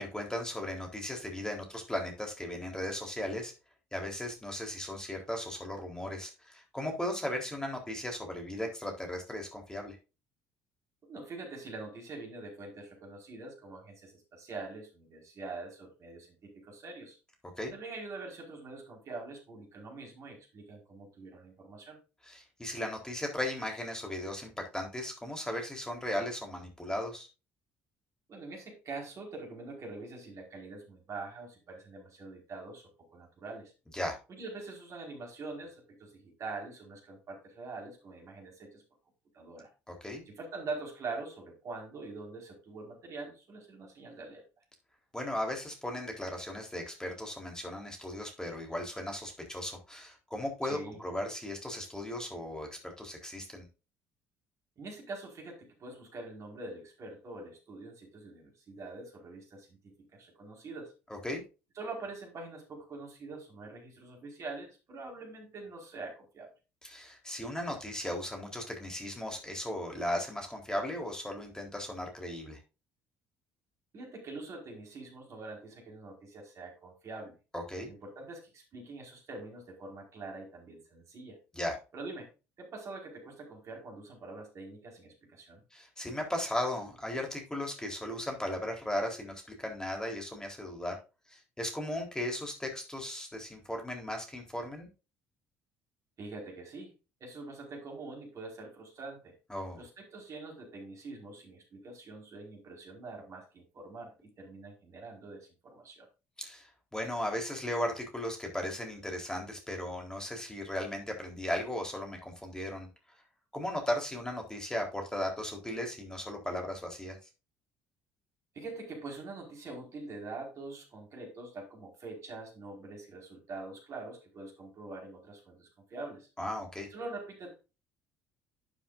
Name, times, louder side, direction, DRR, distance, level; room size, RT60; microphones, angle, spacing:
voice 1, 0.0-3.5 3.9-10.0 17.6-17.7 22.2-27.3 33.9-34.2 39.9-40.2 45.1-53.6 61.2-61.4 66.8-72.6 77.5-77.9 81.5-81.8 85.7-91.0 91.3-94.9 99.5-99.8 106.4-112.9 113.5-117.2 126.4-126.9, left 1 dB, 10° left, 2 dB, 4.1 m, -36 dB
voice 2, 11.0-17.2 17.7-22.0 28.3-33.7 34.4-38.8 39.3-39.7 40.3-44.4 50.6-51.0 54.8-60.9 61.8-66.5 73.9-77.3 77.9-81.4 81.9-82.3 82.6-85.6 96.2-96.9 97.2-99.3 99.8-106.1 118.5-126.3 126.9-127.5, right 3 dB, 50° right, 1 dB, 5.2 m, -44 dB
12.0 x 7.6 x 2.7 m, 0.30 s
hypercardioid pair, 60°, 7 cm